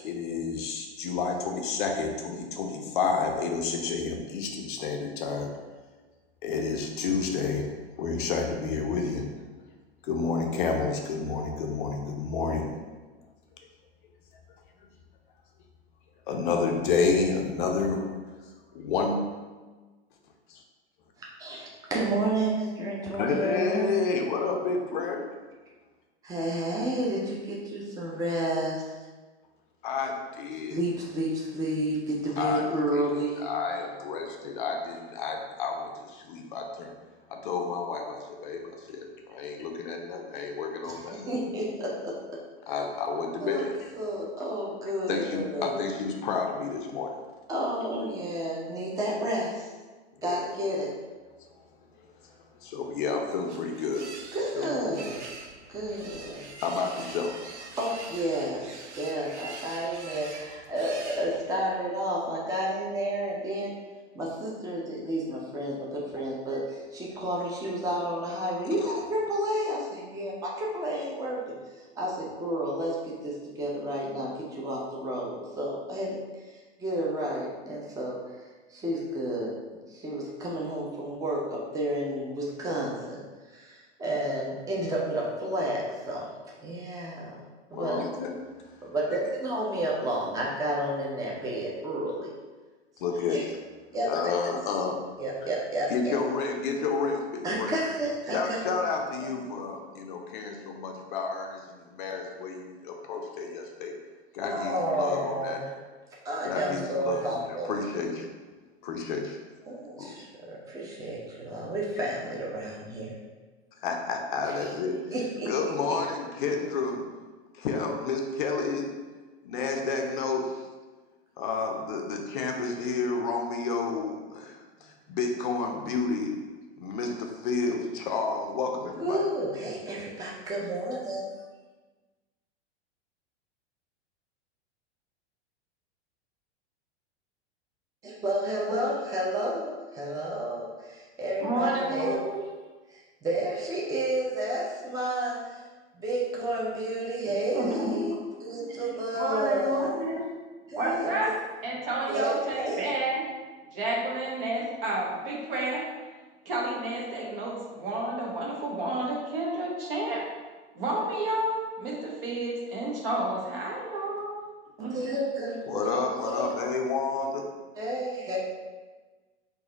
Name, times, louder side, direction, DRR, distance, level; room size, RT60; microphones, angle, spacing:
voice 1, 0.0-5.5 6.4-7.7 8.0-9.3 10.0-12.7 16.3-18.4 18.7-19.2 20.5-20.6 23.2-25.3 29.8-30.8 32.4-32.7 32.9-36.9 37.3-41.3 42.7-43.9 45.1-47.1 50.2-50.5 51.5-51.7 52.0-54.1 54.5-55.2 56.6-57.3 68.8-68.9 87.7-88.9 93.0-93.6 94.0-95.0 95.9-97.7 98.3-103.9 104.3-105.7 106.4-108.3 108.8-109.4 110.0-110.2 113.8-115.1 115.5-117.1 117.5-118.9 119.4-120.7 121.4-126.4 126.8-129.2 165.7-167.5, left 4 dB, 50° left, 3 dB, 0.6 m, -30 dB
voice 2, 21.4-23.9 26.2-28.9 30.7-33.4 40.8-40.9 41.3-42.4 43.4-43.7 44.0-45.8 47.5-49.7 50.2-50.9 54.3-55.2 55.7-56.5 57.8-63.7 64.1-71.4 71.9-76.2 76.8-78.2 78.7-83.2 83.5-86.3 86.6-87.4 87.7-88.0 88.8-92.3 93.3-93.4 93.9-94.1 95.2-96.1 97.4-98.8 104.5-105.7 106.2-107.7 109.7-113.2 115.1-115.7 129.0-131.2 138.0-142.2 142.9-145.6 145.9-150.0 150.7-151.3 152.1-152.8 164.8-166.5 167.8-168.4, right 1 dB, 10° right, -3 dB, 0.7 m, -31 dB
sound 1, 52.9-61.8, right 4 dB, 80° right, 0.6 m, -44 dB
voice 3, 141.4-142.4 147.5-148.0 148.6-150.2 150.8-151.3 151.6-153.2 153.7-155.8 156.4-160.2 160.7-164.4 164.8-165.0, right 1 dB, 55° right, -3 dB, 1.2 m, -30 dB
3.9 x 2.7 x 3.8 m, 1.3 s
figure-of-eight pair, 95°, 34 cm